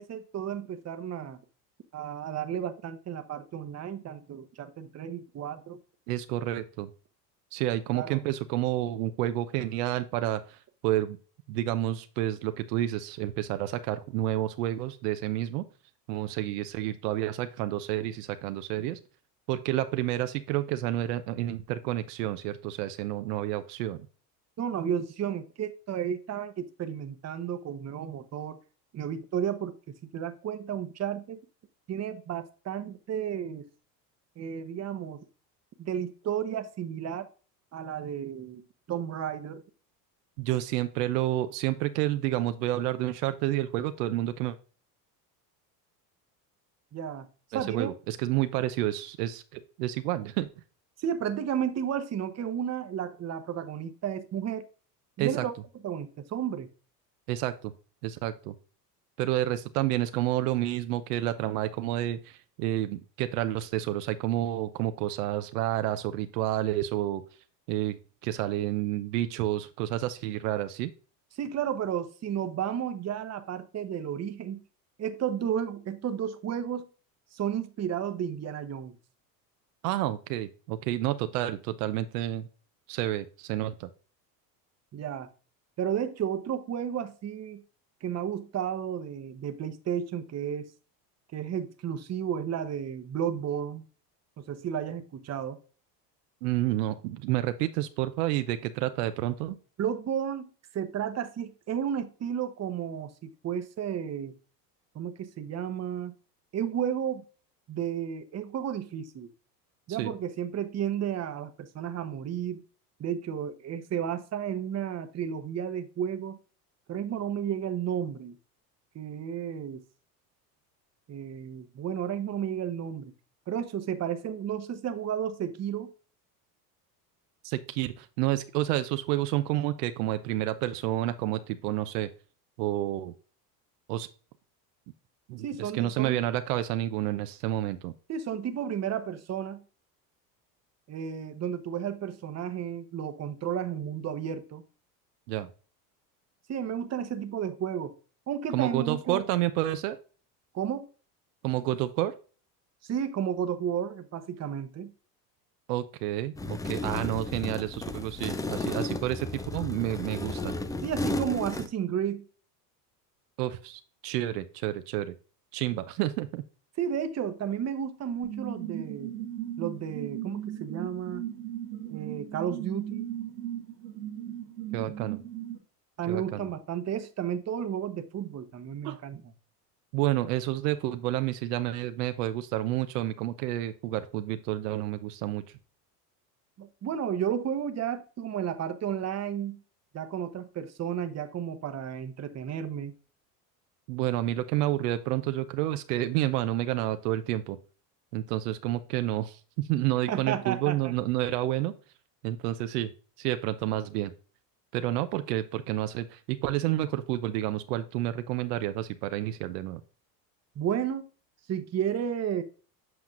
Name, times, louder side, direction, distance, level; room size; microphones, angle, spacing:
voice 1, 0.0-1.4 1.9-5.8 7.9-8.2 24.6-28.6 28.9-31.4 31.9-33.6 34.4-35.2 35.8-37.3 37.7-39.6 46.9-47.9 51.0-54.7 55.2-55.5 55.8-56.7 71.4-74.6 75.0-76.9 77.3-79.0 84.9-85.3 85.8-87.6 88.0-90.7 91.3-93.9 94.4-95.6 99.8-104.4 104.9-106.1 106.5-107.2 107.7-109.3 109.9-112.6 113.0-116.4 116.9-118.4 118.9-119.8 121.1-123.1 123.5-125.9 135.4-136.2 138.1-139.6 140.9-144.6 146.5-148.0 148.3-149.2 150.5-150.9 152.8-154.9 160.8-162.3 166.8-169.1 169.6-171.3 171.9-173.1 176.0-179.2 186.6-189.6 189.9-192.9 200.1-200.9 210.5-211.0 211.5-212.4, right 9 dB, 30° right, 1.0 m, -32 dB
voice 2, 6.1-6.9 7.5-11.2 11.5-15.6 16.1-19.0 19.5-24.1 40.4-44.6 47.5-50.5 55.2-55.5 57.3-57.7 58.0-58.5 59.2-67.2 67.7-70.9 79.8-82.5 82.9-83.9 96.4-99.6 109.9-110.1 127.4-132.1 132.6-133.1 133.9-134.1 135.3-137.9 145.3-145.5 148.5-150.0 151.4-152.1 155.7-160.5 163.4-165.1 165.5-166.4 174.7-175.2 176.1-176.5 178.8-179.0 179.9-185.4 193.9-197.6 198.1-201.7 202.2-202.9 203.2-204.1 204.7-209.8, right 14 dB, 70° right, 0.8 m, -29 dB
sound 1, 156.4-161.7, left 2 dB, 5° left, 0.5 m, -33 dB
sound 2, 168.2-175.6, right 12 dB, 90° right, 1.8 m, -37 dB
7.8 x 5.7 x 2.5 m
hypercardioid pair, 85°, 49 cm